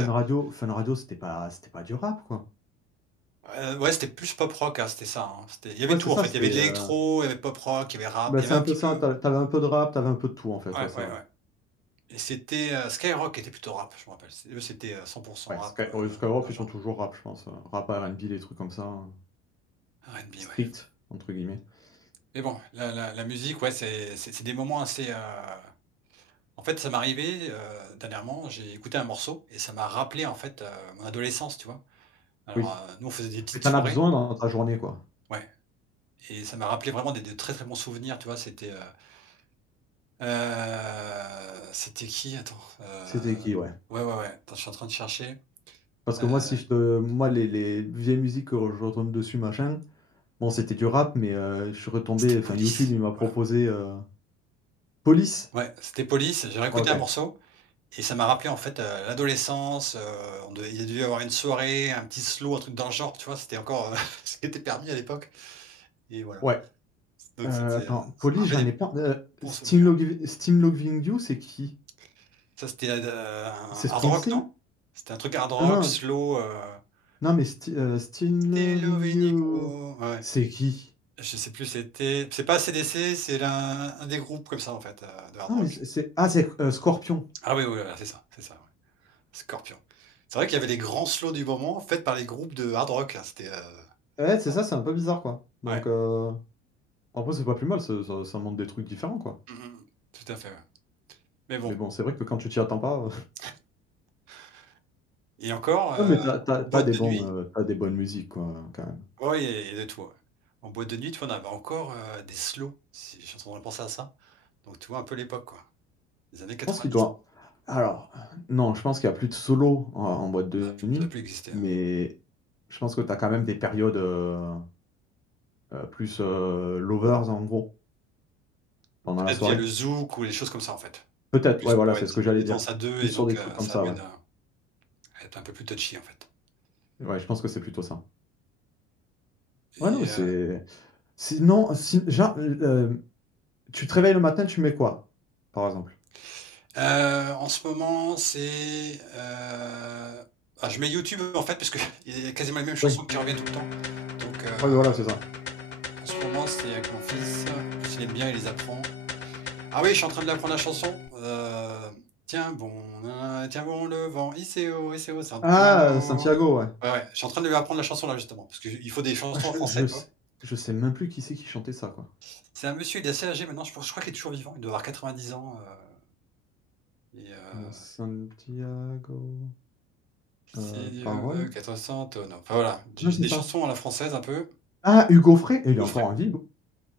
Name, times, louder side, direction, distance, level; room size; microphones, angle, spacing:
voice 1, 0.0-2.4 5.9-6.9 8.3-11.1 15.5-19.1 20.6-20.8 21.3-21.6 32.6-32.7 33.5-35.0 43.1-43.7 46.1-49.8 50.4-54.0 55.1-55.5 56.7-57.0 66.4-66.6 67.4-71.7 73.7-74.4 75.6-75.9 77.2-79.7 80.2-80.9 85.5-87.2 94.2-95.4 95.6-96.4 97.1-99.3 101.7-103.2 106.0-109.0 116.7-117.1 117.4-121.1 121.5-122.1 122.7-124.7 125.7-127.6 129.1-129.6 131.3-132.6 133.0-134.0 137.0-138.0 139.8-140.9 141.2-143.0 143.7-145.0 145.5-145.8 152.8-153.0 154.6-155.2 165.4-166.7 169.3-170.0 170.4-171.9 177.5-179.5 180.5-181.5 183.0-183.4 184.8-186.4, left 3 dB, 10° left, 0.3 m, -25 dB
voice 2, 3.4-9.0 10.7-11.2 12.1-16.6 20.0-20.7 22.3-25.7 26.6-31.8 32.5-34.0 35.3-35.5 36.2-39.3 40.2-43.5 43.9-45.4 45.7-45.8 46.2-46.6 52.4-52.9 53.2-53.3 55.5-57.6 57.9-64.4 64.6-66.4 67.4-68.1 68.4-68.7 69.4-69.8 72.2-72.3 72.6-74.4 75.1-76.8 78.5-80.2 81.2-85.7 87.4-88.7 89.3-93.9 95.7-95.8 99.5-99.8 100.1-100.6 101.5-101.7 103.4-103.6 104.3-104.7 105.4-106.4 106.6-107.3 109.2-110.1 110.6-114.1 114.7-115.6 116.3-116.9 120.6-120.7 121.0-121.6 129.3-131.0 131.6-132.0 132.4-134.2 135.1-136.1 139.7-140.3 146.1-150.2 150.6-155.0 156.0-158.9 159.2-166.3 166.8-170.0 172.2-176.0 177.1-177.8 180.5-184.4 185.8-186.0, right 8 dB, 70° right, 0.6 m, -31 dB
sound 1, 153.1-161.1, left 6 dB, 30° left, 0.8 m, -35 dB
3.0 x 2.1 x 2.7 m
figure-of-eight pair, 65°, 35 cm